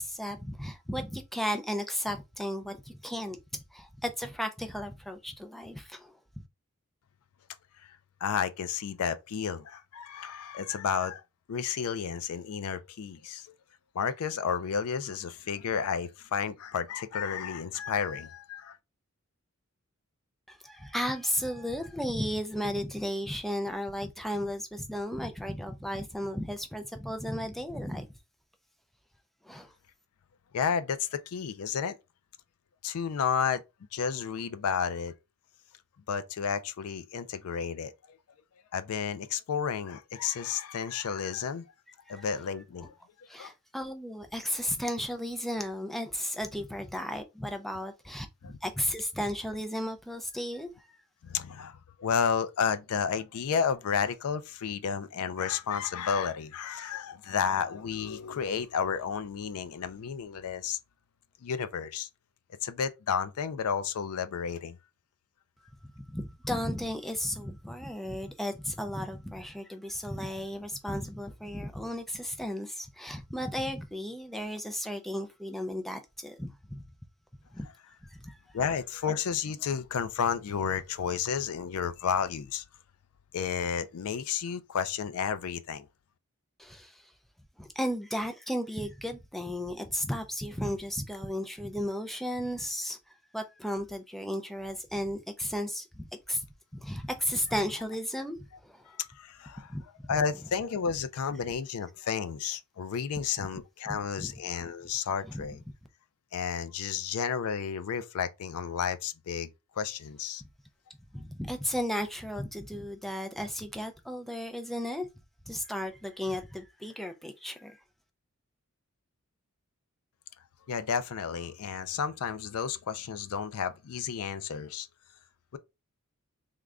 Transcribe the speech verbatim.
Accept what you can and accepting what you can't. It's a practical approach to life. Ah, I can see the appeal. It's about resilience and inner peace. Marcus Aurelius is a figure I find particularly inspiring. Absolutely. His meditation are like timeless wisdom. I try to apply some of his principles in my daily life. Yeah, that's the key, isn't it? To not just read about it, but to actually integrate it. I've been exploring existentialism a bit lately. Oh, existentialism. It's a deeper dive. What about existentialism appeals to you? Well, uh, the idea of radical freedom and responsibility that we create our own meaning in a meaningless universe. It's a bit daunting, but also liberating. Daunting is so word. It's a lot of pressure to be solely responsible for your own existence. But I agree, there is a certain freedom in that too. Yeah, it forces you to confront your choices and your values. It makes you question everything. And that can be a good thing. It stops you from just going through the motions. What prompted your interest in extens- ex- existentialism? I think it was a combination of things. Reading some Camus and Sartre, and just generally reflecting on life's big questions. It's a natural to do that as you get older, isn't it? To start looking at the bigger picture. Yeah, definitely. And sometimes those questions don't have easy answers. What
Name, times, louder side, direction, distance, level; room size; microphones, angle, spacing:
voice 1, 0.0-6.2 20.5-28.1 29.4-29.7 42.1-42.3 42.8-42.9 43.3-51.0 66.0-76.8 77.5-77.7 78.0-78.6 86.6-87.1 87.6-96.5 96.7-98.9 99.7-99.8 100.1-100.2 103.4-103.5 103.9-104.3 105.3-105.4 111.1-115.1 115.5-117.8, equal, ahead, 0.3 m, -34 dB
voice 2, 8.2-11.2 11.5-13.5 13.9-18.8 30.5-32.0 32.8-33.6 33.9-35.1 36.1-38.2 38.7-41.7 42.1-42.9 43.4-43.5 48.4-48.5 51.2-60.8 61.4-62.1 62.6-64.8 78.5-82.6 83.3-85.9 99.0-99.7 100.1-105.6 106.3-109.5 109.8-110.4 120.7-124.9, left 7 dB, 80° left, 0.4 m, -32 dB
3.6 x 2.1 x 3.5 m
head